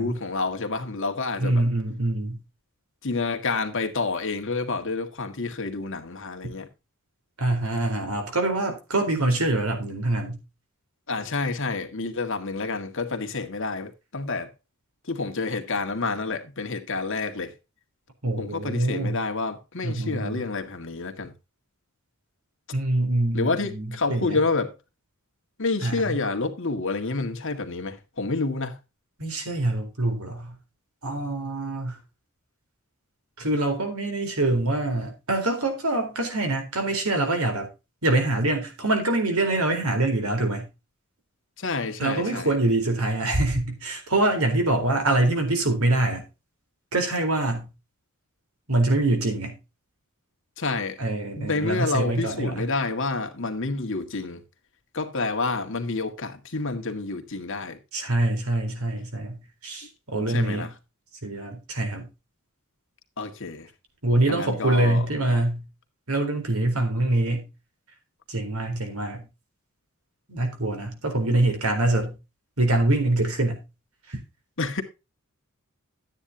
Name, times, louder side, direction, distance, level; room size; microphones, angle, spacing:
voice 1, 0.0-1.7 3.0-6.7 11.1-14.5 15.1-17.5 18.4-21.3 23.3-24.7 25.6-28.7 41.6-42.5 50.6-51.0 51.4-54.4 54.9-57.8 60.3-60.7 63.2-63.7 64.3-65.1 74.6-74.8, left 3 dB, 60° left, 1.9 m, -28 dB
voice 2, 1.4-2.4 6.4-6.5 7.4-10.4 18.2-19.2 19.8-20.5 22.7-24.4 25.8-26.2 29.2-30.5 31.0-32.0 33.4-37.7 38.0-40.7 42.0-46.2 46.9-47.7 48.7-49.6 51.0-52.7 57.9-60.7 61.2-62.1 64.0-65.6 66.1-67.5 68.3-69.2 70.3-72.2 72.6-73.6 74.1-74.2, right 2 dB, 80° right, 4.1 m, -25 dB
13.0 x 9.7 x 2.8 m
head